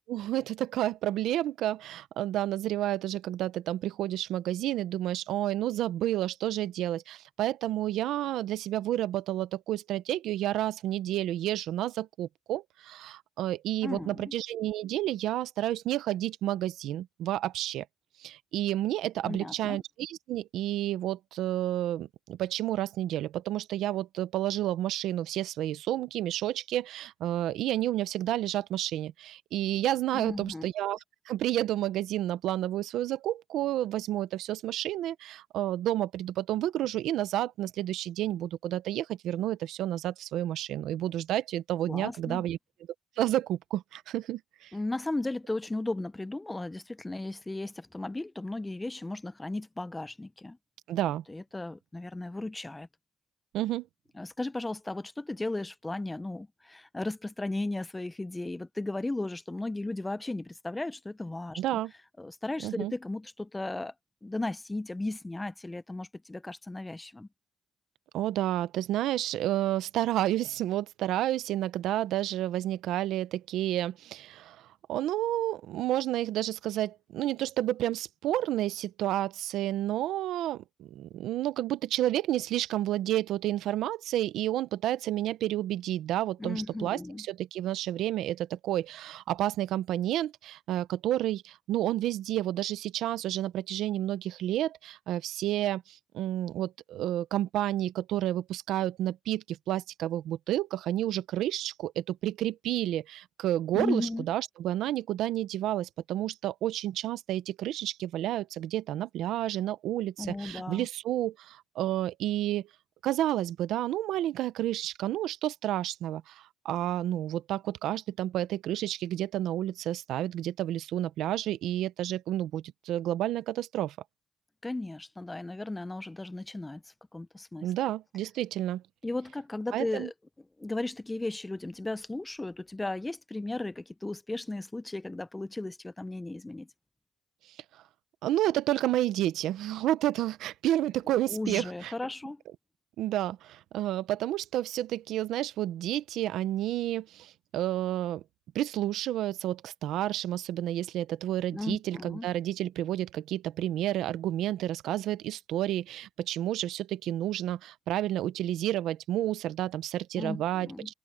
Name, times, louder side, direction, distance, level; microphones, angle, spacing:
voice 1, 0.1-17.9 18.2-31.0 31.3-42.6 43.2-44.7 50.9-51.2 53.5-53.9 61.6-61.9 62.6-62.9 68.1-112.7 113.0-124.0 127.6-128.8 129.7-130.1 138.2-141.9 143.0-148.2 148.5-160.9, right 13 dB, 85° right, 0.8 m, -30 dB
voice 2, 13.8-14.3 19.2-19.8 30.1-30.7 41.9-42.5 44.7-50.6 51.3-52.9 54.2-61.6 62.2-63.9 64.2-67.3 86.4-87.2 103.7-104.3 110.2-110.9 124.6-126.8 127.1-127.7 129.0-130.1 130.6-136.7 141.3-142.4 151.5-152.3 160.2-160.9, left 2 dB, 15° left, 0.7 m, -35 dB
cardioid pair, 90°, 0 cm